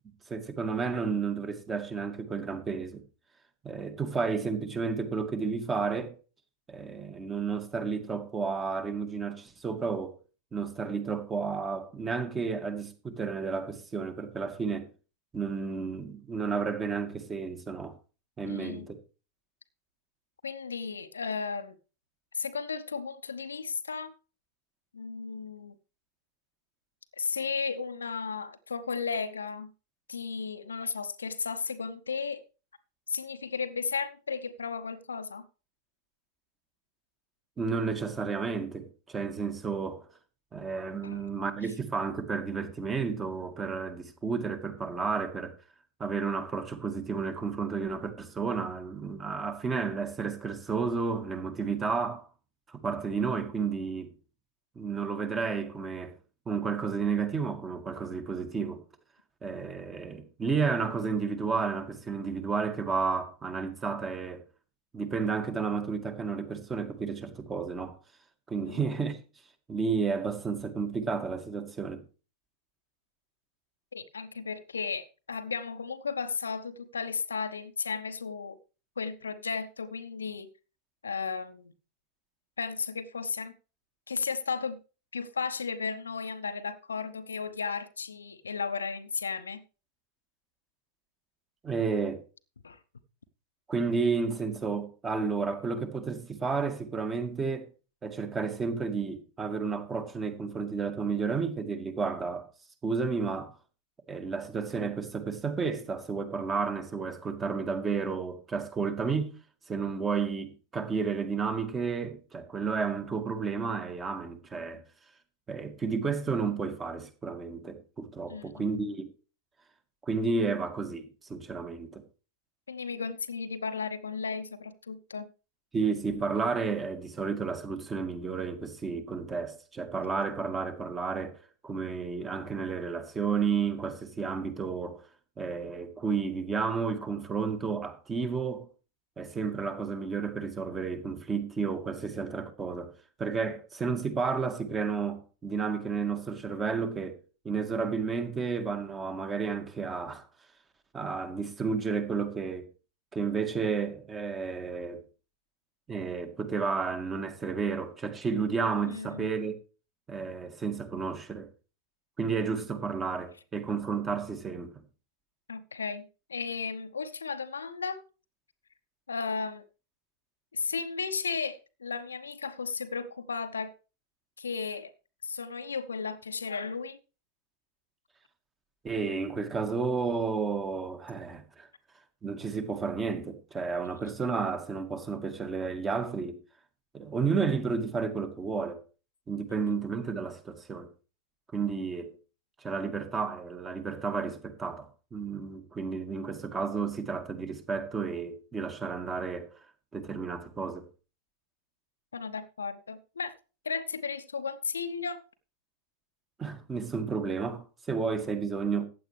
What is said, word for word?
Se- secondo me non, non dovresti darci neanche quel gran peso. Eh, tu fai semplicemente quello che devi fare, eh, non, non star lì troppo a rimuginarci sopra o non star lì troppo a neanche a discuterne della questione, perché alla fine non, non avrebbe neanche senso, no? Hai in Mm. mente. Quindi, eh, secondo il tuo punto di vista, mm, se una tua collega ti, non lo so, scherzasse con te, significherebbe sempre che prova qualcosa? Non necessariamente, cioè in senso, ehm, magari si fa anche per divertimento, per discutere, per parlare, per avere un approccio positivo nel confronto di una persona. Alla fine l'essere scherzoso, l'emotività fa parte di noi, quindi non lo vedrei come un qualcosa di negativo, ma come un qualcosa di positivo. Eh, lì è una cosa individuale, una questione individuale che va analizzata e dipende anche dalla maturità che hanno le persone capire certe cose, no? Quindi lì è abbastanza complicata la situazione. Sì, anche perché abbiamo comunque passato tutta l'estate insieme su quel progetto, quindi ehm, penso che fosse an- che sia stato più facile per noi andare d'accordo che odiarci e lavorare insieme. E quindi, in senso, allora, quello che potresti fare sicuramente è cercare sempre di avere un approccio nei confronti della tua migliore amica e dirgli, guarda, scusami, ma eh, la situazione è questa, questa, questa, se vuoi parlarne, se vuoi ascoltarmi davvero, cioè ascoltami, se non vuoi capire le dinamiche, cioè quello è un tuo problema e amen, cioè eh, più di questo non puoi fare sicuramente, purtroppo, Mm. quindi, quindi eh, va così, sinceramente. Quindi mi consigli di parlare con lei soprattutto. Sì, sì, parlare è di solito la soluzione migliore in questi contesti, cioè parlare, parlare, parlare, come anche nelle relazioni, in qualsiasi ambito eh, cui viviamo, il confronto attivo è sempre la cosa migliore per risolvere i conflitti o qualsiasi altra cosa, perché se non si parla si creano dinamiche nel nostro cervello che inesorabilmente vanno a, magari anche a, a distruggere quello che, che invece... eh, eh, poteva non essere vero, cioè ci illudiamo di Mm. sapere eh, senza conoscere. Quindi è giusto parlare e confrontarsi sempre. Ok. E, ultima domanda. Ehm, Se invece la mia amica fosse preoccupata che sono io quella a piacere a lui, E in quel caso eh, non ci si può fare niente, cioè a una persona se non possono piacerle gli altri, eh, ognuno è libero di fare quello che vuole, indipendentemente dalla situazione. Quindi c'è la libertà e la libertà va rispettata. Mm, quindi in questo caso si tratta di rispetto e di lasciare andare determinate cose. sono d'accordo. Beh, grazie per il tuo consiglio. Nessun problema, se vuoi, se hai bisogno.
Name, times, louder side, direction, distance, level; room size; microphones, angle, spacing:
voice 1, 0.3-3.0 3.6-6.2 6.7-10.1 10.5-14.9 15.3-17.9 18.4-19.0 37.6-40.1 40.5-45.5 46.0-52.3 52.7-54.1 54.8-56.1 56.5-58.8 59.4-64.4 64.9-68.0 68.5-69.2 69.7-72.0 91.6-92.2 93.7-97.7 98.0-102.5 102.8-103.5 104.1-109.3 109.7-114.8 115.5-119.1 120.1-122.0 125.7-131.3 131.6-135.0 135.4-138.7 139.2-142.9 143.2-147.2 147.4-150.2 150.9-152.7 153.1-155.0 155.9-159.5 160.1-161.5 162.2-164.7 178.8-181.7 182.2-186.4 186.9-188.8 189.3-190.9 191.5-192.2 192.6-199.5 199.9-200.9 206.4-208.9, right 5 dB, 20° right, 1.9 m, -32 dB
voice 2, 18.4-18.9 20.4-21.8 22.3-24.1 24.9-25.7 27.2-29.7 30.1-32.4 33.1-35.5 41.0-41.2 68.6-68.9 73.9-78.6 79.0-80.5 81.0-81.7 82.6-83.5 84.1-84.8 85.1-89.6 92.6-92.8 118.3-118.8 122.7-125.3 158.8-159.3 165.5-168.0 169.1-169.6 170.5-173.7 174.4-174.9 175.2-177.0 183.9-184.0 202.1-203.3 203.6-205.2, left 5 dB, 75° left, 0.8 m, -34 dB
15.0 x 9.5 x 3.3 m
figure-of-eight pair, 90°, 0 cm